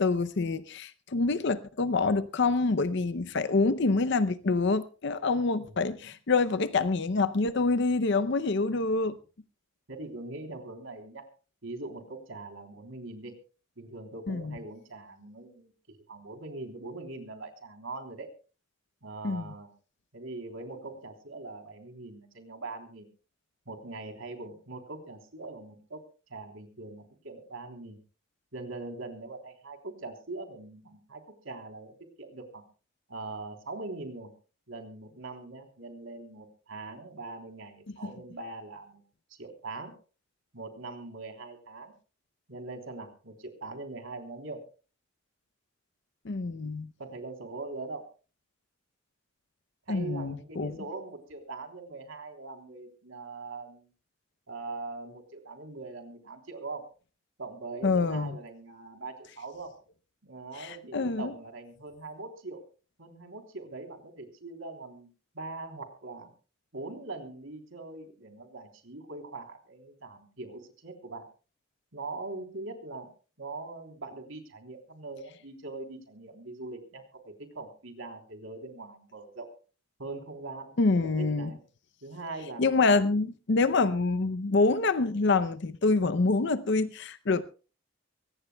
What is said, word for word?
từ thì không biết là có bỏ được không? Bởi vì phải uống thì mới làm việc được, chứ ông mà phải rơi vào cái cảnh nghiện ngập như tôi đi thì ông mới hiểu được. Thế thì cứ nghĩ theo hướng này nhá. Ví dụ một cốc trà là bốn mươi nghìn đi, bình thường tôi cũng hay Ừm, uống trà nó chỉ khoảng bốn mươi nghìn, với bốn mươi nghìn là loại trà ngon rồi đấy. Ờ, ừm, thế thì với một cốc trà sữa là bảy mươi nghìn là chênh nhau ba mươi nghìn. Một ngày thay một một cốc trà sữa và một cốc trà bình thường là tiết kiệm được ba mươi nghìn. Dần dần dần dần nếu mà thay hai cốc trà sữa và khoảng hai cốc trà là tiết kiệm được khoảng uh, sáu mươi nghìn rồi. Lần một năm nhé, nhân lên một tháng ba mươi ngày, sáu nhân ba là một triệu tám. Một năm mười hai tháng, nhân lên xem nào, một triệu tám nhân mười hai là bao nhiêu? ừm, Con thấy con số lớn không? Thay bằng ừm, cái, cái cũng số một triệu tám nhân mười hai là mười uh, uh, một triệu tám nhân mười là mười tám triệu đúng không? Cộng với nhân ờ, hai là thành uh, ba triệu sáu đúng không? Đấy, thì ừ, tổng là thành hơn hai mươi mốt triệu. Hơn hai mươi mốt triệu đấy bạn có thể chia ra làm ba hoặc là bốn lần đi chơi để nó giải trí khuây khỏa, cái giảm thiểu stress của bạn. Nó thứ nhất là nó bạn được đi trải nghiệm khắp nơi nhé, đi chơi, đi trải nghiệm, đi du lịch nhé, có phải thích không? Visa thế giới bên ngoài mở rộng hơn không gian, rất là thích này. ừm. Thứ hai là Nhưng mà nếu mà bốn năm lần thì tôi vẫn muốn là tôi được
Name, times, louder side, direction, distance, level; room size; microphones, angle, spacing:
voice 1, 0.0-9.2 14.3-14.6 19.2-19.4 38.0-38.1 46.2-46.9 49.9-50.7 57.8-58.4 60.5-61.3 80.8-81.5 82.6-87.4, left 3 dB, 60° left, 0.6 m, -26 dB
voice 2, 5.6-6.0 9.9-11.2 11.6-13.3 13.8-18.3 19.0-19.7 20.1-23.1 23.7-26.0 26.3-28.0 28.5-32.7 33.1-34.3 34.7-39.0 39.3-39.9 40.5-41.9 42.5-44.6 47.0-48.1 49.9-53.9 54.5-56.8 57.4-59.7 60.2-62.6 63.0-65.1 65.3-66.3 66.7-71.3 71.9-73.1 73.4-79.5 80.0-80.7 81.0-81.6 82.0-82.7, right 3 dB, 75° right, 3.4 m, -42 dB
24.0 x 17.5 x 2.3 m
head